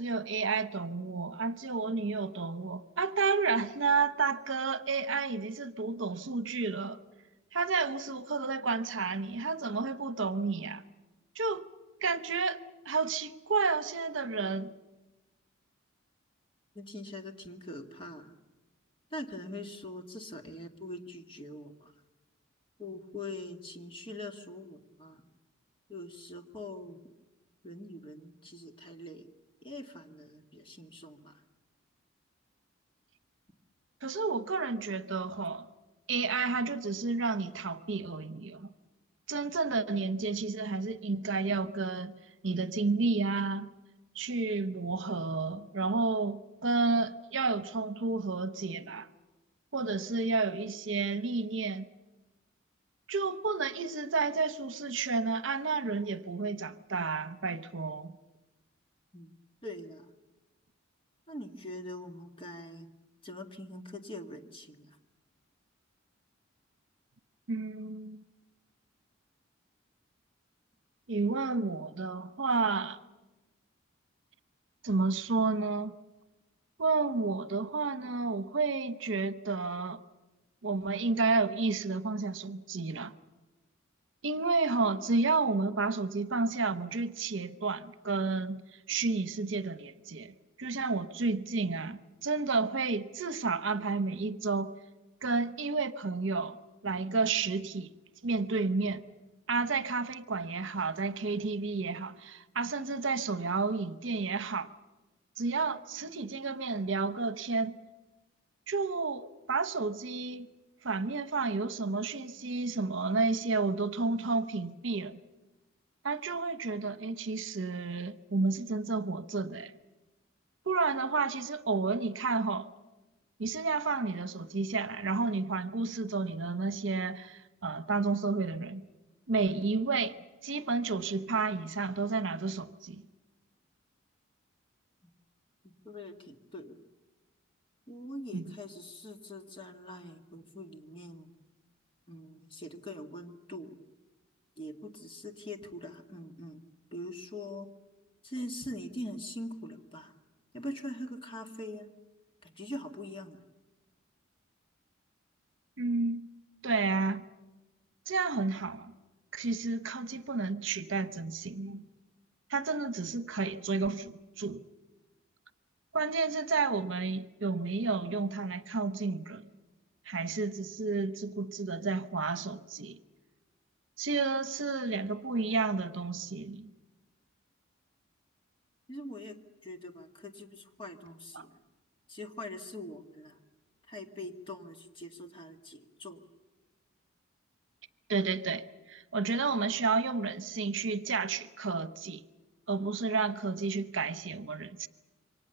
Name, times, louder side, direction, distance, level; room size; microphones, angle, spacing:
voice 1, 0.0-7.0 7.5-10.8 11.4-11.7 12.0-14.7 34.0-35.7 36.1-38.7 39.3-42.2 42.4-43.7 44.1-49.1 49.7-51.9 53.1-58.1 67.5-68.2 71.1-73.0 74.8-75.9 76.8-80.0 80.6-83.1 84.2-88.6 88.9-94.7 95.2-96.6 96.8-97.9 98.2-99.0 99.5-104.7 105.4-107.8 108.7-110.5 110.8-115.2 116.0-119.7 120.6-122.7 123.4-128.8 129.3-130.2 130.4-133.0 138.3-138.4 155.8-156.3 156.6-157.2 158.1-158.9 159.3-161.8 162.5-164.6 165.9-169.5 170.1-173.0 174.0-176.7 181.3-181.4 188.1-192.2 192.7-194.9, right 4 dB, 70° right, 1.0 m, -31 dB
voice 2, 16.8-18.3 19.1-21.9 22.8-25.2 25.9-27.1 27.6-29.3 29.6-31.4 59.1-60.1 61.3-62.9 63.2-65.0 135.6-136.8 137.9-141.3 142.1-143.8 144.6-146.6 146.9-147.7 148.2-150.2 150.5-151.9 152.4-153.4 178.9-181.6 182.1-183.4 183.9-186.2, left 1 dB, 25° left, 1.9 m, -43 dB
27.5 x 24.0 x 6.9 m
head